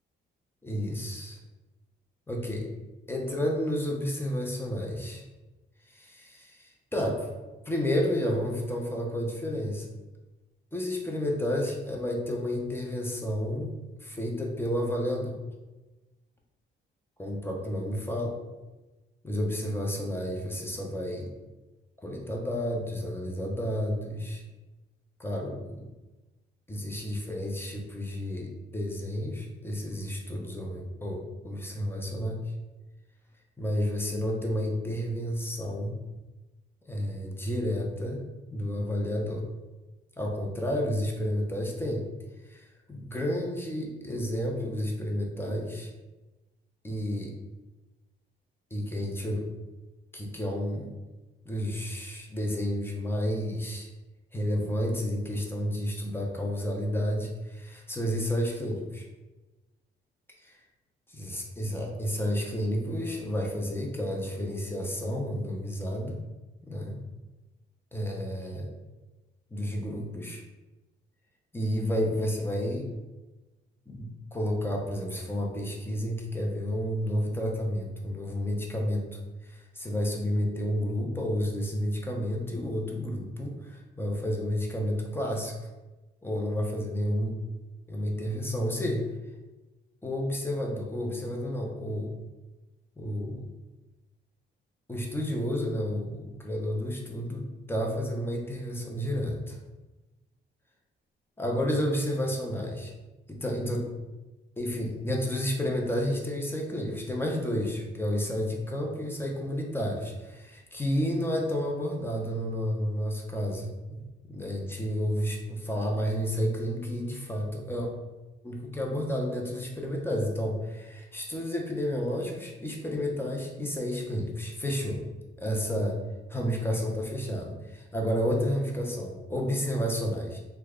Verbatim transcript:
Isso. Ok. Entrando nos observacionais. Tá. Primeiro, já vamos então falar qual a diferença. Os experimentais é, vai ter uma intervenção feita pelo avaliador. Como o próprio nome fala, os observacionais você só vai coletar dados, analisar dados. Claro, existem diferentes tipos de desenhos desses estudos ou observacionais, mas você não tem uma intervenção é, direta do avaliador. Ao contrário, os experimentais têm. O grande exemplo dos experimentais e, e que, a gente, que, que é um dos desenhos mais relevantes em questão de estudar causalidade são os ensaios clínicos. Ensaios clínicos vai fazer aquela diferenciação randomizada, né, é, dos grupos e vai, você vai colocar, por exemplo, se for uma pesquisa que quer ver um novo tratamento, um novo medicamento, você vai submeter um grupo ao uso desse medicamento e o outro grupo vai fazer um medicamento clássico ou não vai fazer nenhum, nenhuma intervenção. Ou seja, o observador, o observador não, o, o, o estudioso, né, o criador do estudo, está fazendo uma intervenção direta. Agora os observacionais. Então, então, enfim, dentro dos experimentais a gente tem o ensaio clínico. Tem mais dois, que é o ensaio de campo e o ensaio comunitário, que não é tão abordado no, no, no nosso caso. A gente ouve falar mais do ensaio clínico e, de fato, é o único que é abordado dentro dos experimentais. Então, estudos epidemiológicos, experimentais e ensaios clínicos. Fechou. Essa ramificação está fechada. Agora, outra ramificação, observacionais.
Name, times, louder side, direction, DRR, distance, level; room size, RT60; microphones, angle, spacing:
voice 1, 0.6-1.4 2.3-2.7 3.1-5.2 5.8-7.3 7.6-9.9 10.7-13.7 14.0-15.4 17.2-18.4 19.2-21.3 22.0-24.4 25.2-25.9 26.7-32.4 33.6-36.0 36.9-38.2 38.5-39.4 40.2-42.0 42.4-45.9 46.8-47.3 48.7-49.5 50.1-50.9 51.4-53.9 54.3-59.1 60.4-60.6 61.1-66.2 66.7-67.0 67.9-68.7 69.5-70.4 71.5-72.9 73.9-85.5 86.2-87.3 87.9-89.1 90.0-92.1 93.0-93.5 94.9-99.6 101.4-102.9 103.3-103.9 104.6-117.9 118.4-125.0 125.4-126.0 126.3-130.4, equal, 10° left, 0 dB, 0.7 m, -31 dB
3.0 x 2.3 x 3.6 m, 1.1 s
cardioid pair, 90°, 20 cm